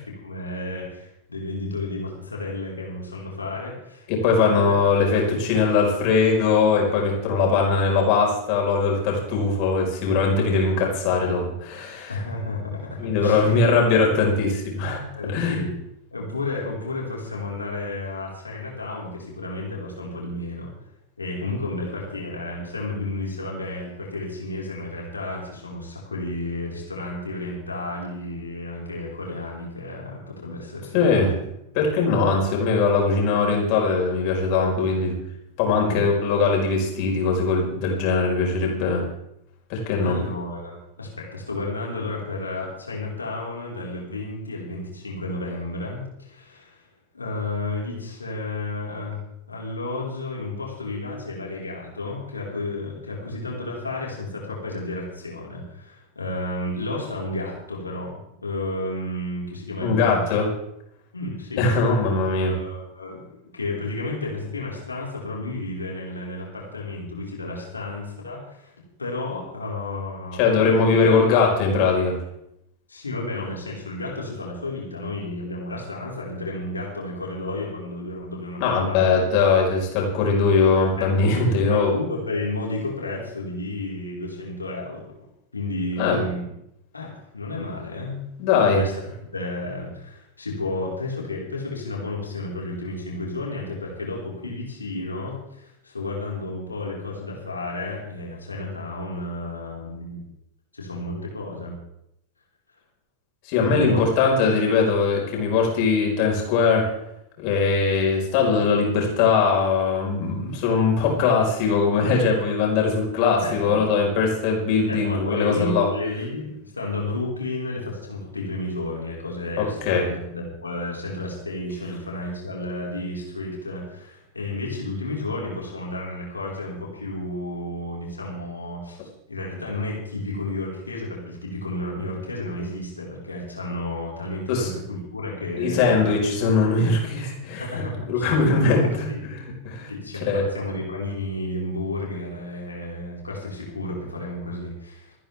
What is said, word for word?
come dei venditori di mozzarella che non sanno fare. Che poi fanno le fettuccine all'alfredo e poi mettono la panna nella pasta, l'olio del tartufo e sicuramente mi devo incazzare dopo. Mi, dovrò, mi arrabbierò tantissimo. Oppure, oppure possiamo andare a Chinatown, che sicuramente costa un po' di meno. E comunque un bel quartiere, eh. Sembra di un'isola che è il quartiere cinese, ma in realtà ci sono un sacco di ristoranti orientali, anche coreani, che potrebbe essere... Sì, perché no? Anzi, a me la cucina orientale mi piace tanto, quindi... Poi ma anche un locale di vestiti, cose col- del genere, mi piacerebbe... Perché no? Allora, aspetta, sto guardando allora per Chinatown dal venti al venticinque novembre. Eh, dice eh, alloggio in un posto dove i pace e variegato, che ha, co- che ha così tanto da fare senza troppa esagerazione. Ehm, l'host ha un gatto però, ehm, che si chiama Un Luca. gatto? Mm, sì. Oh mamma mia. Eh, che praticamente questa qui è una stanza, però lui vive nel- nell'appartamento, lui si dà la stanza, però Cioè dovremmo vivere col gatto in pratica. sì, vabbè, no, nel senso il gatto si fa la sua vita, noi abbiamo la stanza, vedremo un gatto nel corridoio quando dobbiamo, dobbiamo No, andare. vabbè, dai, se sta al corridoio non fa Eh, niente, e io... comunque per il modico prezzo di duecento euro, Eh, quindi eh, non è male, eh? Potrebbe dai. essere. Eh, si può, penso che, penso che sia una buona opzione per gli ultimi cinque giorni, anche perché dopo qui vicino sto guardando un po' le cose da fare e a Chinatown eh, ci sono molte cose. Sì, a me l'importante, ti ripeto, è che mi porti Times Square e Statua della Libertà. mm, Sono un po' classico, come, cioè voglio andare sul classico, non lo so, Empire State Eh, Building, ma quelle cose quelli, là. quelli, stando a Brooklyn, li facciamo tutti i primi giorni, le cose Ok. standard, eh, Central Station, Financial District, e invece gli ultimi giorni possiamo andare nelle cose un po' più, diciamo, in realtà non è tipico newyorkese, perché il tipico new- newyorkese non esiste, perché hanno talmente tante Los- culture I che... sandwich sono newyorkesi, Eh, no, sono probabilmente. sì, ci, ci Cioè, accorziamo di panini, di hamburger, eh, questo è sicuro che faremo così.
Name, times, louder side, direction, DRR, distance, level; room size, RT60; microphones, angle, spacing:
voice 1, 0.1-4.6 12.1-13.6 14.0-14.2 15.1-15.7 16.1-20.7 21.2-31.2 35.8-36.1 40.0-46.9 47.1-60.4 61.1-61.6 62.3-68.7 69.0-70.8 72.9-79.1 81.0-81.1 81.5-85.0 85.5-86.5 86.9-88.2 88.7-88.9 89.3-100.2 100.7-101.7 103.5-104.1 113.3-113.8 114.9-129.0 129.3-136.2 137.6-138.3 138.7-139.2 139.9-145.1, left 2 dB, 80° left, -3 dB, 4.9 m, -32 dB
voice 2, 4.1-12.1 13.0-15.0 15.3-15.6 30.9-31.3 31.8-35.1 35.6-39.0 39.7-40.2 59.8-60.5 61.6-62.5 70.4-72.2 78.6-81.9 86.0-86.2 88.4-88.8 103.5-106.9 107.4-115.9 119.6-120.1 134.5-134.7 135.6-139.9 140.3-140.5, left 4 dB, 45° left, -1 dB, 5.2 m, -21 dB
25.5 x 10.0 x 3.6 m, 0.82 s
figure-of-eight pair, 90°, 0 cm